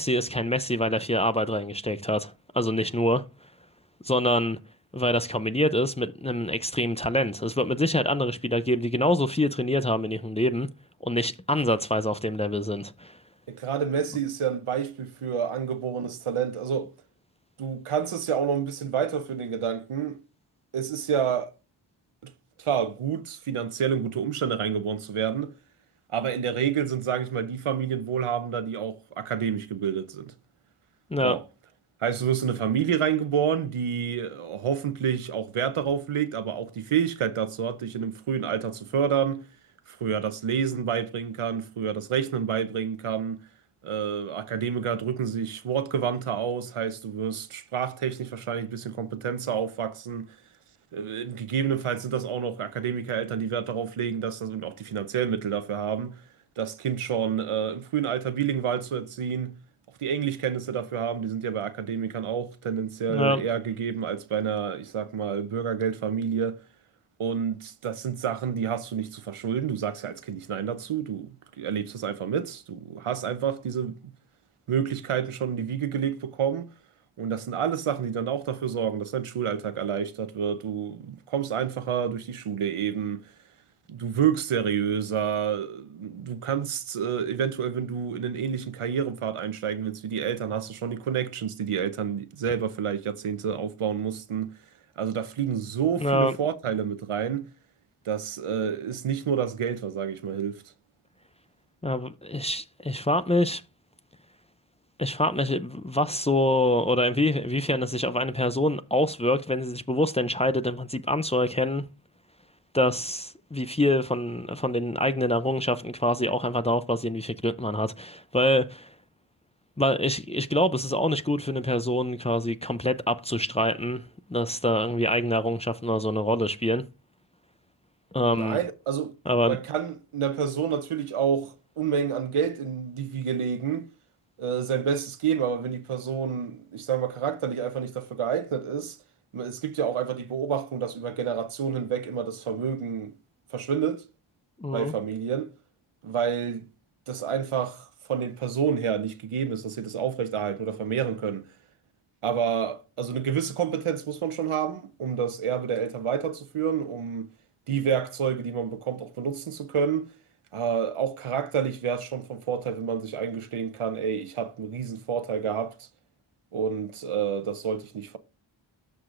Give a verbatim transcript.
Messi ist kein Messi, weil er viel Arbeit reingesteckt hat. Also nicht nur, sondern weil das kombiniert ist mit einem extremen Talent. Es wird mit Sicherheit andere Spieler geben, die genauso viel trainiert haben in ihrem Leben und nicht ansatzweise auf dem Level sind. Ja, gerade Messi ist ja ein Beispiel für angeborenes Talent. Also du kannst es ja auch noch ein bisschen weiterführen, den Gedanken. Es ist ja klar gut, finanziell in gute Umstände reingeboren zu werden, aber in der Regel sind, sage ich mal, die Familien wohlhabender, die auch akademisch gebildet sind. Ja. Ja. Heißt, du wirst in eine Familie reingeboren, die hoffentlich auch Wert darauf legt, aber auch die Fähigkeit dazu hat, dich in einem frühen Alter zu fördern, früher das Lesen beibringen kann, früher das Rechnen beibringen kann. Äh, Akademiker drücken sich wortgewandter aus, heißt, du wirst sprachtechnisch wahrscheinlich ein bisschen kompetenter aufwachsen. Äh, gegebenenfalls sind das auch noch Akademikereltern, die Wert darauf legen, dass das und auch die finanziellen Mittel dafür haben, das Kind schon äh, im frühen Alter bilingual zu erziehen. Die Englischkenntnisse dafür haben, die sind ja bei Akademikern auch tendenziell ja. eher gegeben als bei einer, ich sag mal, Bürgergeldfamilie. Und das sind Sachen, die hast du nicht zu verschulden. Du sagst ja als Kind nicht Nein dazu, du erlebst das einfach mit. Du hast einfach diese Möglichkeiten schon in die Wiege gelegt bekommen. Und das sind alles Sachen, die dann auch dafür sorgen, dass dein Schulalltag erleichtert wird. Du kommst einfacher durch die Schule eben. Du wirkst seriöser, du kannst äh, eventuell, wenn du in einen ähnlichen Karrierepfad einsteigen willst wie die Eltern, hast du schon die Connections, die die Eltern selber vielleicht Jahrzehnte aufbauen mussten. Also da fliegen so viele ja. Vorteile mit rein, das äh, ist nicht nur das Geld, was, sage ich mal, hilft. Ja, ich ich frage mich, ich frage mich, was so, oder inwie, inwiefern es sich auf eine Person auswirkt, wenn sie sich bewusst entscheidet, im Prinzip anzuerkennen, dass wie viel von, von den eigenen Errungenschaften quasi auch einfach darauf basieren, wie viel Glück man hat. Weil, weil ich, ich glaube, es ist auch nicht gut für eine Person quasi komplett abzustreiten, dass da irgendwie eigene Errungenschaften oder so eine Rolle spielen. Ähm, Nein, also aber man kann einer Person natürlich auch Unmengen an Geld in die Wiege legen, äh, sein Bestes geben, aber wenn die Person, ich sage mal, charakterlich einfach nicht dafür geeignet ist, es gibt ja auch einfach die Beobachtung, dass über Generationen hinweg immer das Vermögen verschwindet mhm. bei Familien, weil das einfach von den Personen her nicht gegeben ist, dass sie das aufrechterhalten oder vermehren können. Aber also eine gewisse Kompetenz muss man schon haben, um das Erbe der Eltern weiterzuführen, um die Werkzeuge, die man bekommt, auch benutzen zu können. Äh, auch charakterlich wäre es schon vom Vorteil, wenn man sich eingestehen kann, ey, ich habe einen riesen Vorteil gehabt und äh, das sollte ich nicht ver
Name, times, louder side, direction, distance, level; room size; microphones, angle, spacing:
voice 1, 0.0-3.2 4.0-4.6 4.9-10.7 11.0-13.2 31.1-31.4 63.1-63.4 96.0-96.3 101.8-103.6 105.0-111.8 112.7-118.9 119.8-124.0 124.3-126.8 128.1-128.6 129.3-129.6 144.6-144.9, left 1 dB, 15° left, 0.4 m, -25 dB
voice 2, 13.5-16.9 17.6-20.2 20.7-21.5 22.2-22.3 22.6-25.5 26.1-30.3 31.2-31.4 32.0-39.5 39.9-43.4 43.8-50.3 50.9-56.2 56.6-59.5 60.0-66.6 67.2-73.9 74.7-76.7 77.2-83.2 83.9-94.5 95.0-97.5 98.1-100.6 128.2-129.1 129.5-133.9 134.4-139.0 139.3-143.1 143.5-144.0 144.7-145.5 146.0-146.7 147.1-151.4 152.2-157.3 157.7-160.1 160.5-165.7 166.5-168.2, right 8 dB, 90° right, 0.8 m, -28 dB
13.0 x 4.8 x 2.5 m
wide cardioid pair, 70°, 49 cm